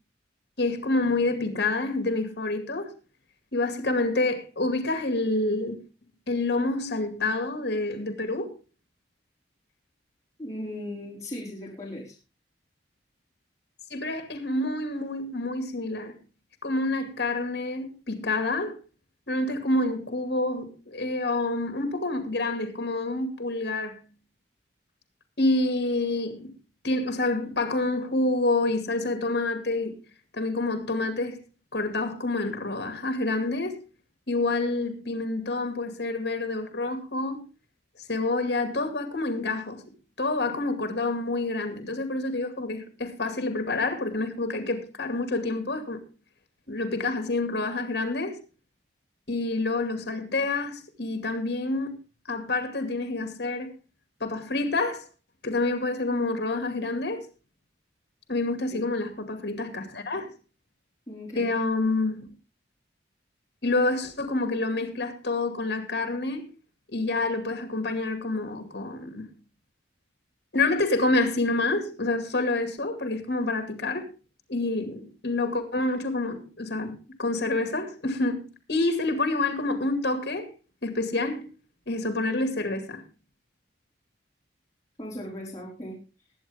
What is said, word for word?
que es como muy de picada, es de mis favoritos. Y básicamente ubicas el, el lomo saltado de, de Perú. Mm, sí, sí sé cuál es. Sí, pero es, es muy, muy, muy similar. Es como una carne picada. Realmente es como en cubos, eh, um, un poco grandes, como de un pulgar. Y tiene, o sea, va con un jugo y salsa de tomate, y también como tomates cortados como en rodajas grandes. Igual pimentón puede ser verde o rojo, cebolla, todo va como en gajos, todo va como cortado muy grande. Entonces por eso te digo como que es, es fácil de preparar porque no es como que hay que picar mucho tiempo, es como lo picas así en rodajas grandes y luego lo salteas y también aparte tienes que hacer papas fritas, que también puede ser como rodajas grandes. A mí me gusta así como las papas fritas caseras. Ok. Eh, um, y luego eso como que lo mezclas todo con la carne y ya lo puedes acompañar como con... Normalmente se come así nomás, o sea, solo eso, porque es como para picar. Y lo como mucho como, o sea, con cervezas. Y se le pone igual como un toque especial, es eso, ponerle cerveza. Con cerveza, ok.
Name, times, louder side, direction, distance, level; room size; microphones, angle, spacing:
voice 1, 0.6-2.9 3.5-5.8 6.3-8.5 13.9-16.1 16.6-18.8 19.3-24.0 25.4-26.5 26.8-30.0 30.3-31.4 31.7-33.8 34.3-37.4 38.1-39.8 40.2-46.0 46.7-48.4 49.3-52.0 52.3-53.7 54.2-55.0 55.4-57.2 58.3-60.3 61.4-62.2 63.6-66.5 66.9-69.3 70.5-74.1 74.5-76.9 77.2-80.5 80.8-81.5 81.9-83.0, left 2 dB, 65° left, 2.4 m, -28 dB
voice 2, 10.4-12.1 58.7-58.9 61.1-61.5 85.0-86.0, left 1 dB, 15° left, 4.8 m, -37 dB
21.0 x 8.1 x 3.6 m
head